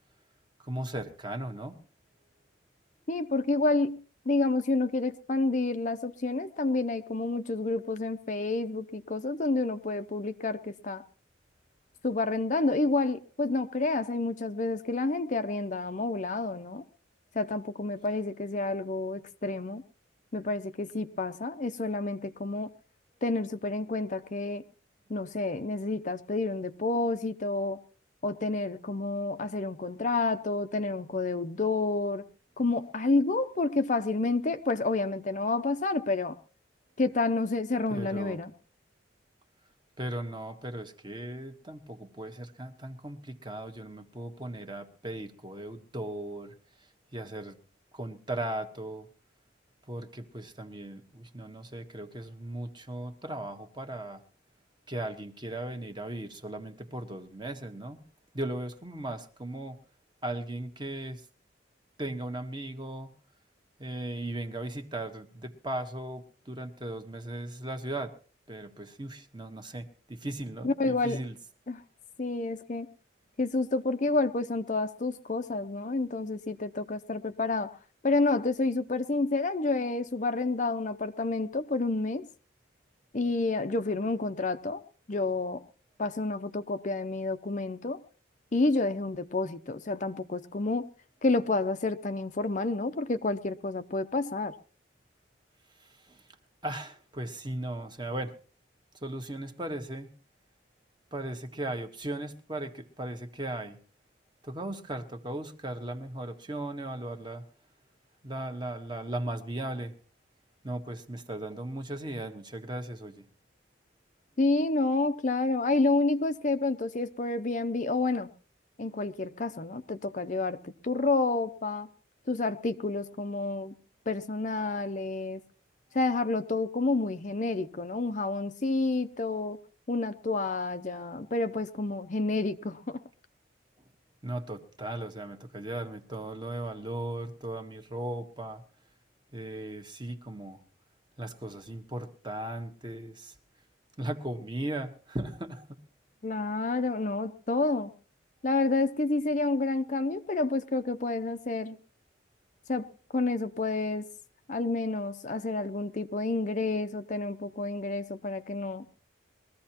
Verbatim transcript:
como cercano, ¿no? Sí, porque igual, digamos, si uno quiere expandir las opciones, también hay como muchos grupos en Facebook y cosas donde uno puede publicar que está subarrendando. Igual, pues no creas, hay muchas veces que la gente arrienda amoblado, ¿no? O sea, tampoco me parece que sea algo extremo, me parece que sí pasa, es solamente como tener súper en cuenta que, no sé, necesitas pedir un depósito o tener como hacer un contrato, tener un codeudor, como algo, porque fácilmente, pues obviamente no va a pasar, pero ¿qué tal, no sé, se roben la Pero, nevera? pero no, pero es que tampoco puede ser ca- tan complicado. Yo no me puedo poner a pedir codeudor y hacer contrato, porque pues también, uy, no, no sé, creo que es mucho trabajo para que alguien quiera venir a vivir solamente por dos meses, ¿no? Yo lo veo es como más como alguien que es- tenga un amigo eh, y venga a visitar de paso durante dos meses la ciudad. Pero pues, uy, no, no sé, difícil, ¿no? No, igual, Difícil. s- sí, es que qué susto, porque igual pues son todas tus cosas, ¿no? Entonces sí te toca estar preparado. Pero no, te soy súper sincera, yo he subarrendado un apartamento por un mes y eh, yo firmé un contrato, yo pasé una fotocopia de mi documento y yo dejé un depósito. O sea, tampoco es como que lo puedas hacer tan informal, ¿no? Porque cualquier cosa puede pasar. Ah, pues sí, no, o sea, bueno, soluciones parece, parece que hay, opciones pare que- parece que hay. Toca buscar, toca buscar la mejor opción, evaluar la, la, la, la, la más viable. No, pues me estás dando muchas ideas, muchas gracias, oye. Sí, no, claro. Ay, lo único es que de pronto si es por Airbnb, o bueno, en cualquier caso, ¿no? Te toca llevarte tu ropa, tus artículos como personales, o sea, dejarlo todo como muy genérico, ¿no? Un jaboncito, una toalla, pero pues como genérico. No, total, o sea, me toca llevarme todo lo de valor, toda mi ropa, eh, sí, como las cosas importantes, la comida. Claro, no, todo. La verdad es que sí sería un gran cambio, pero pues creo que puedes hacer. O sea, con eso puedes al menos hacer algún tipo de ingreso, tener un poco de ingreso para que no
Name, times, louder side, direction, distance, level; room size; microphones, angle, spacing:
voice 1, 0.6-1.8 37.9-38.4 40.0-46.5 46.8-47.6 47.9-49.1 49.9-54.2 54.9-58.0 58.3-59.8 60.2-61.3 62.0-63.1 63.8-68.1 68.5-71.4 95.8-96.3 96.6-98.4 98.9-100.1 101.1-103.8 104.4-107.4 108.2-110.0 110.6-113.2 134.2-138.6 139.3-140.6 141.2-143.3 144.0-145.8, right 1 dB, 25° right, 1.3 m, -37 dB
voice 2, 3.1-11.0 12.0-16.8 17.3-19.8 20.3-22.7 23.2-24.6 25.1-27.8 28.2-32.2 32.6-36.4 37.0-38.5 70.6-71.2 71.7-71.8 72.2-72.9 73.4-77.8 78.0-82.3 83.1-84.8 85.1-85.6 86.0-88.0 88.5-90.9 91.2-94.5 114.4-118.3 118.8-121.9 122.3-123.7 124.1-125.4 125.9-129.6 129.9-133.0 146.2-147.9 148.4-151.8 152.7-154.1 154.5-158.9, left 3 dB, 40° left, 0.6 m, -29 dB
22.0 x 14.5 x 2.9 m
head